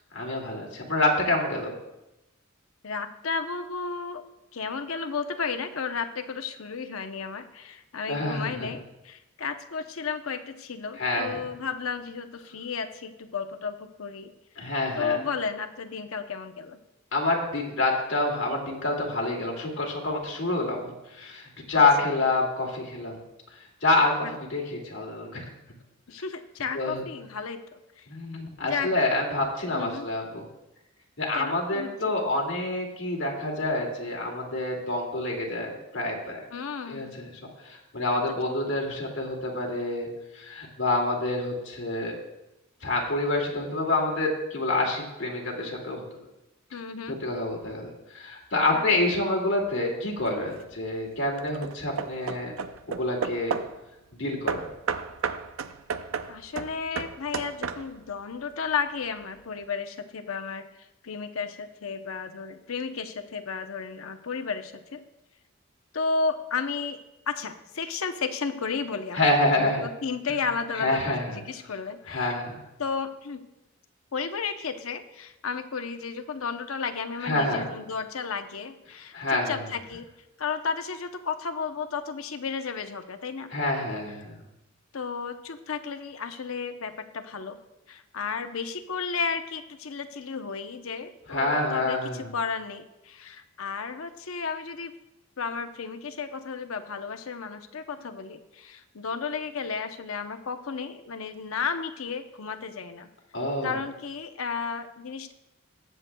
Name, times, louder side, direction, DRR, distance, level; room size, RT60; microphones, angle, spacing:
voice 1, 0.1-1.7 8.1-8.7 11.0-11.5 14.6-15.2 17.1-23.2 23.8-25.4 26.7-27.0 28.1-30.4 31.2-36.4 36.9-37.3 37.6-40.1 40.3-42.2 42.8-46.0 47.2-52.5 52.9-53.6 54.2-54.6 69.1-69.8 70.8-71.4 72.1-72.6 77.2-77.7 79.1-79.7 83.5-84.4 91.3-92.3 103.3-103.8, left 2 dB, 60° left, -1 dB, 2.2 m, -27 dB
voice 2, 2.8-4.2 4.5-14.3 14.9-16.8 21.7-22.1 24.2-24.3 26.1-28.1 28.6-28.9 29.7-30.1 31.3-32.2 36.5-37.3 38.1-38.2 46.7-47.2 48.7-48.8 56.3-60.7 61.0-65.0 65.9-67.0 67.3-72.4 72.8-73.4 74.1-80.1 80.4-83.5 84.9-87.6 87.9-94.9 95.4-103.1 103.6-105.3, left 5 dB, 90° left, 8 dB, 0.8 m, -33 dB
Hammer / Wood, 50.3-50.7 51.4-53.8 54.5-58.1, right 5 dB, 75° right, 0.5 m, -33 dB
20.5 x 7.7 x 2.3 m, 0.93 s
head